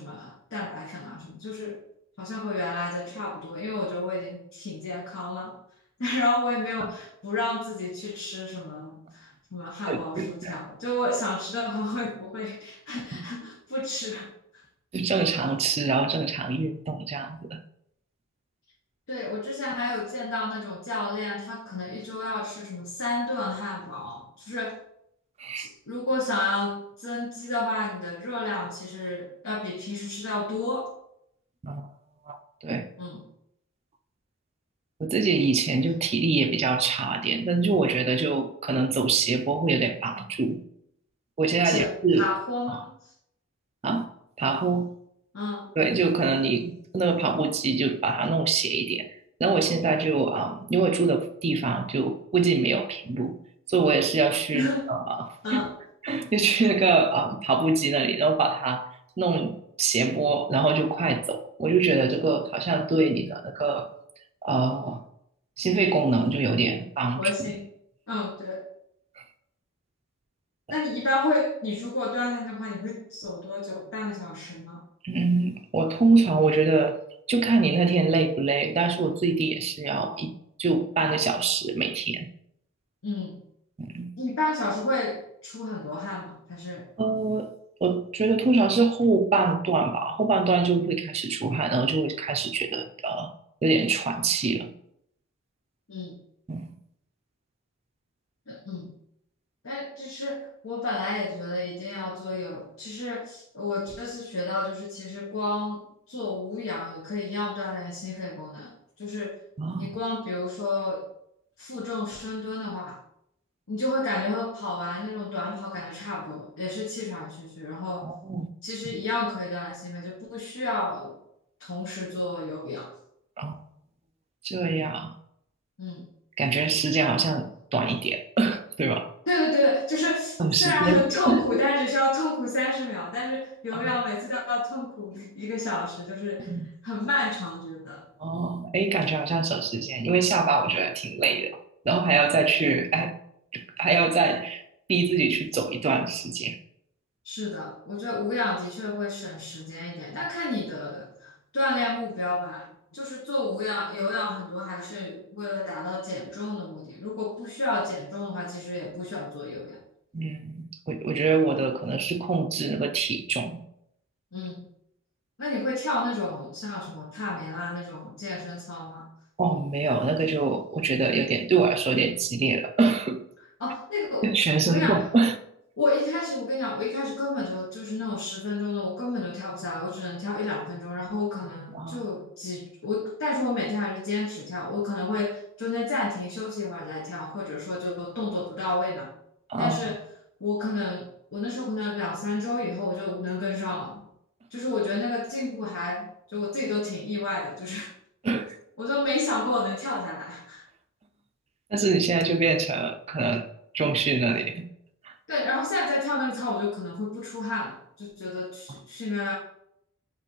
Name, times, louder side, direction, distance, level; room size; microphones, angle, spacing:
voice 1, 0.0-1.8 2.2-5.6 6.0-14.6 19.1-24.8 25.6-30.9 33.0-33.2 41.6-43.1 45.3-45.7 47.2-47.3 54.5-54.9 55.4-55.7 63.2-63.3 67.2-67.7 68.1-68.6 70.7-74.8 83.0-83.4 84.2-86.9 95.9-96.1 98.5-98.9 99.6-109.4 109.8-111.1 111.6-113.0 113.7-118.1 118.6-121.2 121.6-122.9 125.8-126.0 129.3-136.5 136.8-138.0 147.2-152.7 152.9-159.8 164.3-164.6 165.4-169.0 173.6-174.3 174.6-175.0 175.8-189.1 189.6-190.0 190.4-194.1 194.5-197.9 198.8-200.6 205.3-209.3, left 2 dB, 80° left, 0.8 m, -30 dB
voice 2, 9.9-10.6 13.1-13.2 14.9-17.6 25.4-25.7 31.6-31.9 32.3-32.4 32.6-32.9 35.0-40.6 41.4-42.3 42.7-42.8 43.8-44.1 44.4-44.9 45.8-49.1 49.4-53.4 53.7-55.7 56.0-58.9 59.2-63.9 64.4-65.0 65.6-67.3 75.0-77.0 77.3-80.3 80.6-82.3 83.8-84.1 87.0-87.5 87.8-93.3 93.6-94.7 96.5-96.7 109.6-109.9 118.0-118.5 123.4-123.6 124.4-125.1 126.4-129.1 130.4-131.0 131.3-131.6 133.7-133.9 136.5-136.7 138.2-141.6 141.9-143.1 143.5-144.6 144.9-146.6 160.1-163.6 169.4-173.2 174.2-175.3 181.7-182.0 189.5-189.9 198.2-198.6 201.7-203.5 203.7-204.7 205.1-205.2, right 4 dB, 30° right, 0.3 m, -24 dB
6.6 x 2.6 x 2.9 m
head